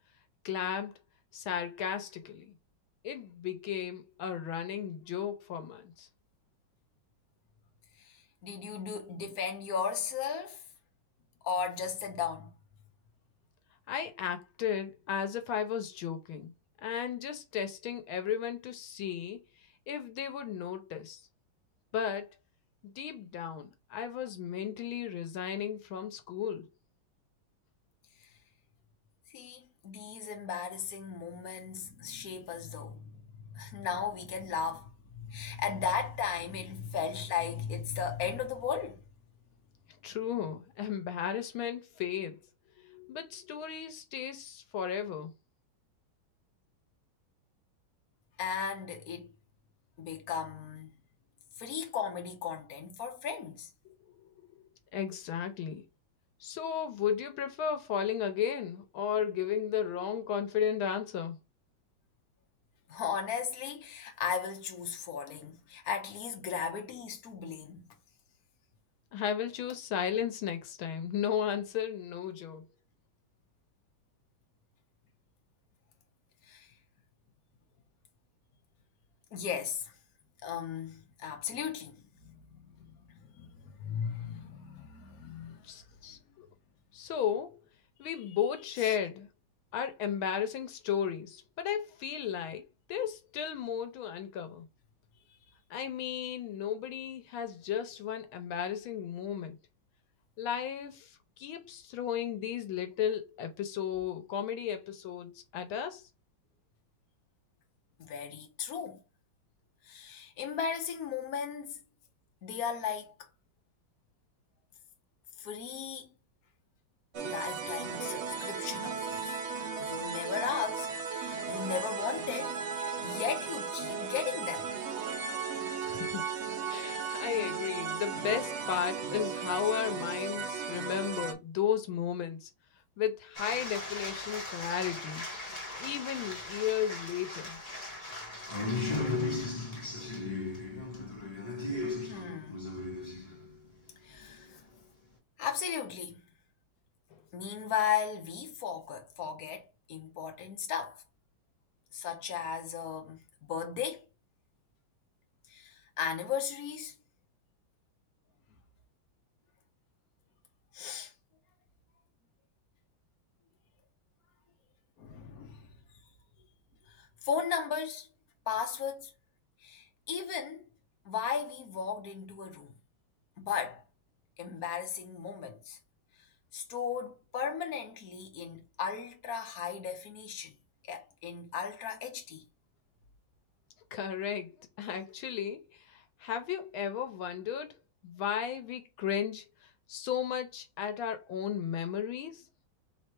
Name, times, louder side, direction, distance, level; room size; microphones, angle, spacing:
voice 1, 0.4-0.9 1.3-2.5 3.0-6.1 13.9-16.5 16.8-19.4 19.9-21.2 21.9-22.3 22.8-26.7 40.0-42.4 42.8-45.3 53.8-54.6 54.9-55.8 56.4-61.4 69.1-72.7 85.7-86.5 86.9-87.6 88.0-89.3 89.7-94.7 95.7-99.6 100.4-106.0 125.8-132.5 133.0-135.2 135.8-137.6 183.9-187.8 188.0-192.5, left 9 dB, 85° left, 1.6 m, -34 dB
voice 2, 8.0-10.6 11.4-12.5 29.3-34.9 35.1-39.0 48.4-49.3 50.0-50.9 51.6-53.7 62.9-67.9 76.5-76.7 79.3-79.9 80.4-85.7 88.8-89.0 108.0-109.0 109.8-111.8 112.4-113.3 115.4-116.1 117.2-119.4 119.8-124.7 142.1-142.6 144.0-144.6 145.4-146.2 147.3-151.0 151.9-154.0 155.5-156.9 160.7-161.1 165.0-165.7 166.9-168.1 168.5-169.1 169.6-170.6 171.0-172.7 173.4-173.8 174.4-175.8 176.5-180.6 180.9-182.4, left 7 dB, 55° left, 1.3 m, -36 dB
sound 1, 117.1-131.3, right 6 dB, 65° right, 0.6 m, -36 dB
sound 2, 133.3-143.6 144.1-144.5, left 2 dB, 25° left, 1.1 m, -37 dB
3.6 x 3.2 x 4.4 m
omnidirectional pair, 2.2 m